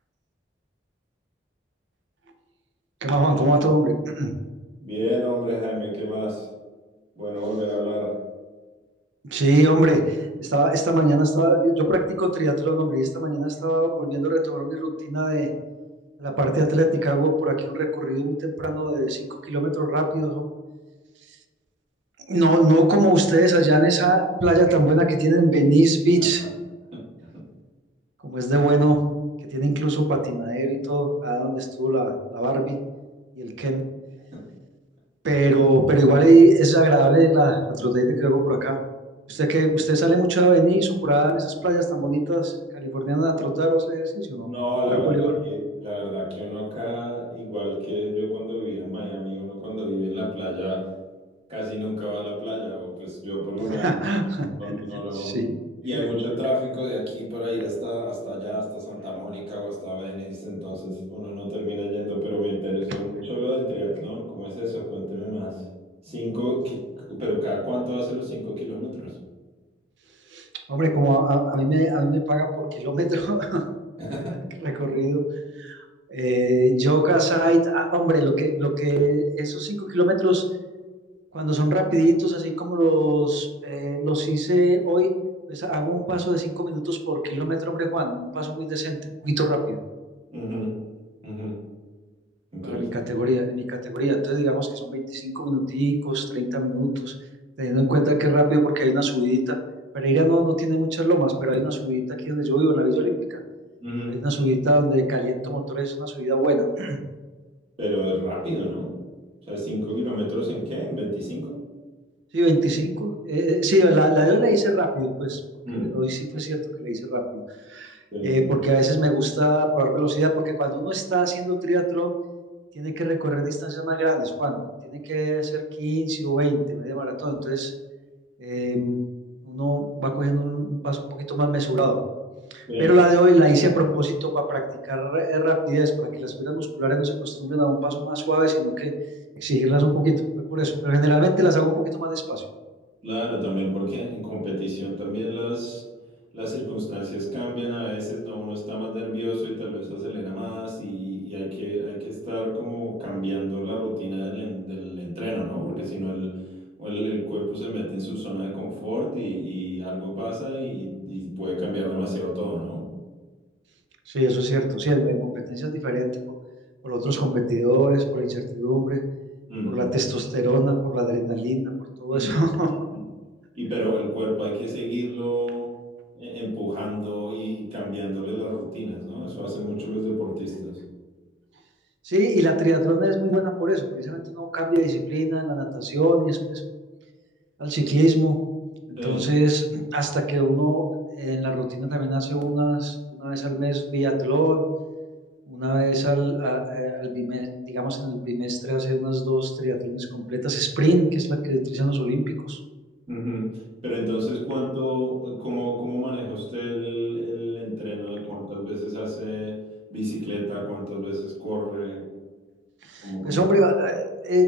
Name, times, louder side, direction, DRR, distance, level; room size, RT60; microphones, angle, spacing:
voice 1, 3.0-4.3 9.3-15.5 16.2-20.5 22.3-26.4 28.2-29.1 29.5-32.8 33.4-33.8 35.2-38.8 39.3-44.5 44.8-45.3 53.7-54.5 55.1-55.6 55.9-56.0 70.3-73.6 74.6-75.2 75.6-75.8 76.1-80.4 81.3-85.1 85.5-89.0 89.2-89.8 92.6-97.1 97.6-99.6 99.9-103.1 104.1-107.0 112.3-115.4 115.7-117.4 117.7-118.0 118.2-122.1 122.7-127.7 128.4-129.0 129.4-132.0 132.5-138.9 139.4-140.2 140.5-142.4 164.1-166.1 166.8-169.0 169.7-171.7 172.0-172.7 182.0-186.6 187.6-188.5 188.9-190.9 191.2-194.6 195.5-202.6 212.9-214.4, right 1 dB, 70° right, 5 dB, 0.5 m, -22 dB
voice 2, 4.8-6.5 7.1-8.2 26.2-26.5 26.9-27.0 27.3-27.4 33.6-33.7 34.3-34.4 44.4-50.9 51.5-53.9 54.1-54.2 54.6-55.4 55.8-65.6 66.0-69.2 74.0-74.4 90.3-90.7 91.2-91.6 92.5-92.8 103.8-104.2 107.8-109.0 109.5-111.6 115.7-115.9 118.1-118.3 132.7-132.9 143.0-145.8 146.3-156.4 156.8-162.9 169.5-169.8 172.1-172.4 172.9-173.0 173.5-175.7 176.1-180.8 189.0-189.3 203.1-209.6 209.9-212.1 213.0-213.5, equal, 35° right, -5 dB, 1.3 m, -29 dB
6.2 x 2.4 x 2.4 m, 1.3 s
head